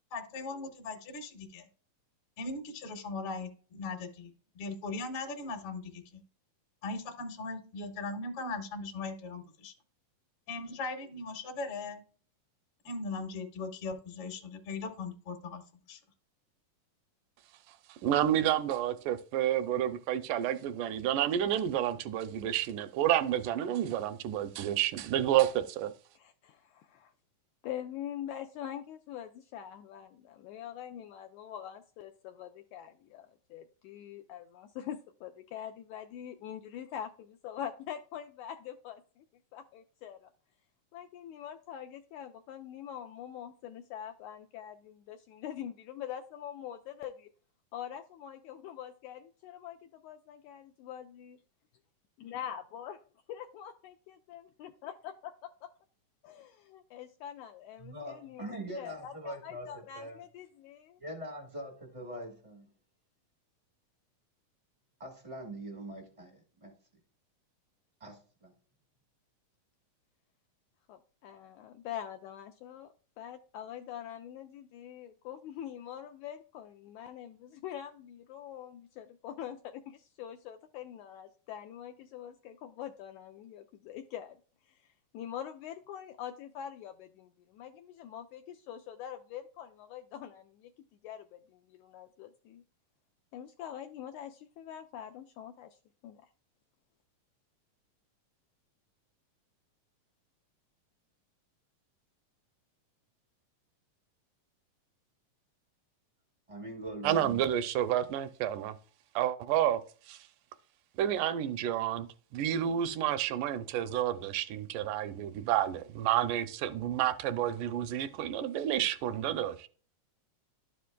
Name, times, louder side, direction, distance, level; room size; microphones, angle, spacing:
voice 1, 0.1-1.7 2.4-6.2 6.8-9.7 10.5-12.0 12.8-15.6 15.9-16.0, left 3 dB, 55° left, 1.7 m, -39 dB
voice 2, 18.0-25.9 107.0-108.8 109.2-109.8 110.1-110.3 111.0-119.7, right 11 dB, 80° right, 2.0 m, -30 dB
voice 3, 26.1-27.1 27.6-39.2 39.5-40.3 40.9-47.3 47.7-51.4 52.2-53.0 53.3-55.7 56.2-61.0 70.9-72.9 73.2-90.7 91.0-92.6 93.3-96.3, left 10 dB, 85° left, 1.7 m, -44 dB
voice 4, 57.8-60.2 61.0-62.7 65.0-66.7 68.0-68.5 106.5-107.4, right 1 dB, 35° right, 0.5 m, -43 dB
12.5 x 5.1 x 2.2 m
omnidirectional pair, 3.9 m